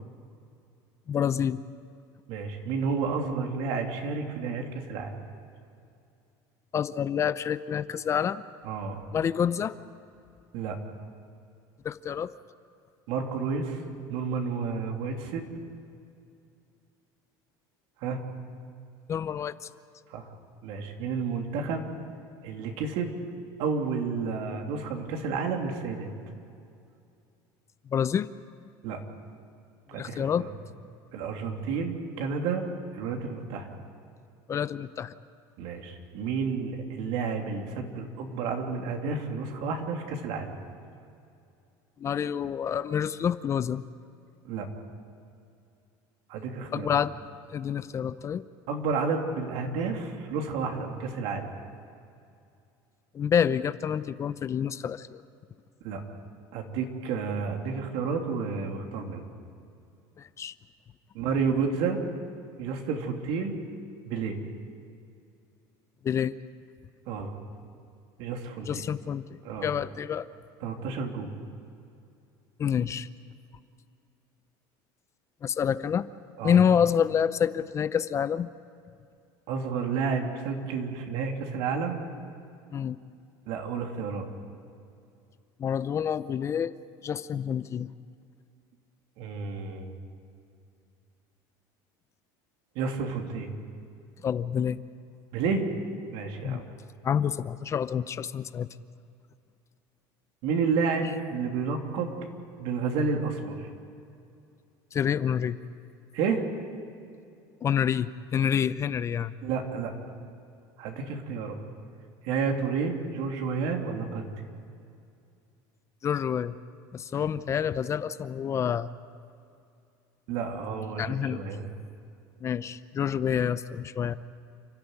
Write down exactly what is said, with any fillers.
برازيل. ماشي. مين هو أصغر لاعب شارك في نهائيات كأس العالم؟ أصغر لاعب شارك في نهائيات كأس العالم؟ اه ماري جوتزا؟ لا. ده اختيارات؟ ماركو رويس، نورمان وايتسيد. ها؟ نورمان وايتسيد. صح. ماشي. مين المنتخب اللي كسب أول نسخة من كأس العالم للسيدات؟ البرازيل؟ لا. اختيارات؟ الأرجنتين، كندا، الولايات المتحدة. الولايات المتحدة. ماشي. مين اللاعب اللي سجل أكبر عدد من الأهداف في نسخة واحدة في كأس العالم؟ ماريو ميروسلاف كلوزا. لا. هديك اختيارات. أكبر عدد، اديني اختيارات طيب. أكبر عدد من الأهداف في نسخة واحدة في كأس العالم. امبابي جاب ثمانية أجوان في النسخة الأخيرة. لا. هديك هديك اختيارات واختار منهم. ماشي. ماريو جوتزا، جاستن فورتين، بيليه. بيليه. اه جاستن فورتين. جاستن فورتين. جاب قد ايه بقى؟ تلتاشر جول. ماشي. أسألك أنا. أوه. مين هو أصغر لاعب سجل في نهائي كأس العالم؟ أصغر لاعب سجل في نهائي كأس العالم؟ مم. لا، قول اختيارات. مارادونا، بيليه، جاستن فورتين. امم جاستن فورتين. غلط، بيليه. بيليه؟ ماشي يا عم. عنده سبعتاشر أو تمنتاشر سنة ساعتها. مين اللاعب اللي بيلقب بالغزال الأسمر؟ تيري أونري. إيه؟ أونري، هنري، هنري يعني. لا لا، هديك اختيارات. يايا توريه، جورج ويا، ولا كانتي؟ جورج ويا، بس هو متهيألي غزال أصلا هو. لا، هو يعني جورج ويا. ماشي، جورج ويا يا اسطى مش ويا.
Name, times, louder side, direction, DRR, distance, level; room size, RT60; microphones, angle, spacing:
voice 1, 1.1-1.6 6.7-8.4 9.1-9.8 11.8-12.3 19.1-19.7 27.9-28.3 29.9-30.5 34.5-35.1 42.0-43.8 46.7-47.2 47.5-48.4 53.1-55.2 60.2-60.5 66.0-66.3 68.7-70.3 72.6-73.1 75.4-76.0 76.4-78.5 82.7-83.0 85.6-86.7 87.0-87.9 94.2-94.8 96.4-96.6 97.0-98.7 104.9-105.6 107.6-109.4 116.0-116.6 116.9-118.9 121.0-121.4 122.4-124.2, left 8 dB, 30° left, 14 dB, 0.6 m, -27 dB
voice 2, 2.3-5.1 8.6-9.0 10.5-10.8 13.1-13.8 14.1-15.5 18.0-18.2 20.1-20.3 20.6-21.8 22.4-23.1 23.6-26.1 28.8-29.0 29.9-30.5 31.1-32.6 32.9-33.7 35.6-40.5 44.4-44.7 46.3-46.9 48.7-51.5 55.8-56.0 56.5-59.2 61.1-62.0 62.6-63.6 64.0-64.4 67.1-67.3 68.2-68.7 69.4-69.7 70.6-71.3 76.4-76.6 79.5-82.0 83.5-84.3 89.2-89.9 92.7-93.5 95.3-95.7 96.1-96.6 100.4-102.1 102.6-103.7 106.1-106.4 109.4-109.9 110.8-111.6 112.2-114.3 120.3-121.7, right 5 dB, 70° right, 3 dB, 3.0 m, -31 dB
29.5 x 13.0 x 9.7 m, 2.5 s
cardioid pair, 130°, 10 cm